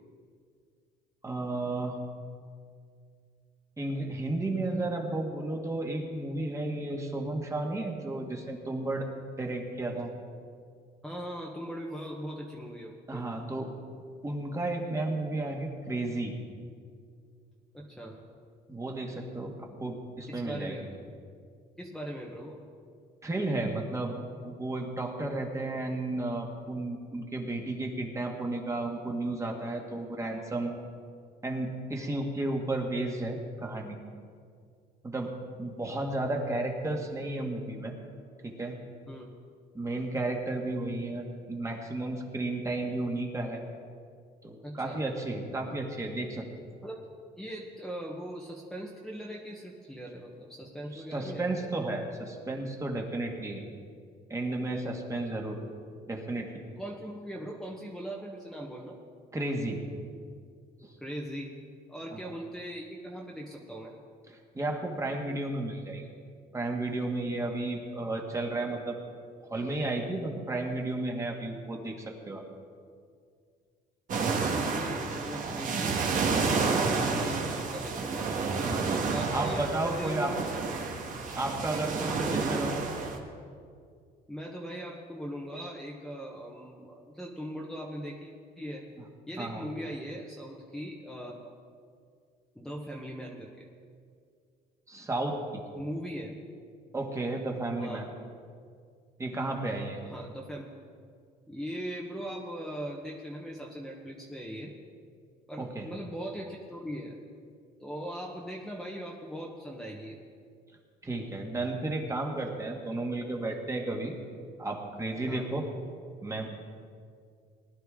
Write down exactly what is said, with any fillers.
आ, इंग- हिंदी में अगर अब वो बोलो तो एक मूवी है, ये शुभम शाह नहीं है जो जिसने तुम्बड़ डायरेक्ट किया था। हाँ हाँ हाँ, तुम बड़ी बहुत बहुत अच्छी मूवी है वो। हाँ, तो उनका एक नया मूवी आया है क्रेजी। अच्छा। वो देख सकते हो, आपको इसमें किस मिल बारे में? जाएगी। किस बारे में ब्रो? थ्रिल है मतलब। वो एक डॉक्टर रहते हैं एंड उन उनके बेटी के किडनैप होने का उनको न्यूज आता है, तो रैंसम एंड इसी के ऊपर बेस्ड है कहानी। मतलब बहुत ज्यादा कैरेक्टर्स नहीं है मूवी में, ठीक है। हम्म। मेन कैरेक्टर भी वही है, मैक्सिमम स्क्रीन टाइम भी उन्हीं का है। तो अच्छा। काफी अच्छी है, काफी अच्छी है, देख सकते मतलब ये अ, वो सस्पेंस थ्रिलर है कि सिर्फ थ्रिलर है? मतलब सस्पेंस हो। वगैरह भी है सस्पेंस इसमें? तो है, सस्पेंस तो डेफिनेटली है। एंड में सस्पेंस जरूर है, डेफिनेटली। कौन सी मूवी है ब्रो? कौन सी बोला आपने? फिर से नाम बोलना। क्रेजी। क्रेजी। और क्या हाँ, बोलते, ये कहाँ पे देख सकता हूँ मैं? ये आपको प्राइम वीडियो में मिल जाएगी। प्राइम वीडियो में ये अभी अ, चल रहा है, मतलब हॉल में ही आई थी बट प्राइम वीडियो में है अभी, वो देख सकते हो आप। ओके। मैं पक्का देख सकता हूँ। आप बाकी बताओ आपने कोई, आप वो, आपका अगर कोई सजेशन हो। मैं तो भाई आपको बोलूंगा एक अम, मतलब तुम्बाड़ तो आपने देखी ही है। यार हाँ एक हाँ। मूवी आई है साउथ की, द फैमिली मैन करके। साउथ की? मूवी है। Okay, the family man. हाँ ये कहाँ पे आई है? हाँ, द फैम ये ब्रो आप अ, देख लेना, मेरे हिसाब से नेटफ्लिक्स पे है ये। पर ओके। मतलब बहुत ही अच्छी स्टोरी है। तो आप देखना भाई, आपको बहुत पसंद आएगी ये। ठीक है, डन। फिर एक काम करते हैं, दोनों मिलके बैठते हैं कभी। आप क्रेजी हाँ देखो, मैं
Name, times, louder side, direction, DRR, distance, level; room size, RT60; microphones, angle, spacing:
voice 1, 1.2-2.0 3.8-10.1 13.1-13.7 14.2-16.3 18.7-20.8 23.2-24.2 24.4-30.7 31.4-34.0 35.0-35.3 35.6-38.0 38.4-38.8 39.7-43.6 44.4-46.5 50.9-53.6 54.3-55.6 56.1-56.5 59.3-59.8 60.8-60.9 62.1-62.2 64.3-66.0 66.5-69.0 69.5-72.4 78.6-79.1 79.3-80.3 81.4-82.7 89.4-89.7 94.9-95.6 96.9-98.1 99.2-100.0 105.6-105.9 111.0-114.2 114.6-115.7 116.2-116.5, right 2 dB, 15° right, 1 dB, 1.8 m, -33 dB
voice 2, 11.0-13.3 17.7-18.2 20.3-20.9 21.8-22.6 39.1-39.3 44.6-45.0 46.8-47.0 47.4-51.5 56.8-59.0 61.0-61.5 61.9-64.0 74.3-78.3 79.0-80.6 81.9-82.7 84.3-88.8 89.3-91.5 92.5-93.7 95.7-96.3 97.8-98.1 100.0-100.7 101.5-104.7 105.5-107.1 107.8-110.2 115.3-115.5, equal, 5° left, -2 dB, 1.2 m, -40 dB
sound 1, 74.1-83.2, right 4 dB, 50° right, 1.6 m, -30 dB
19.0 x 11.0 x 3.8 m, 2.2 s
cardioid pair, 110°, 17 cm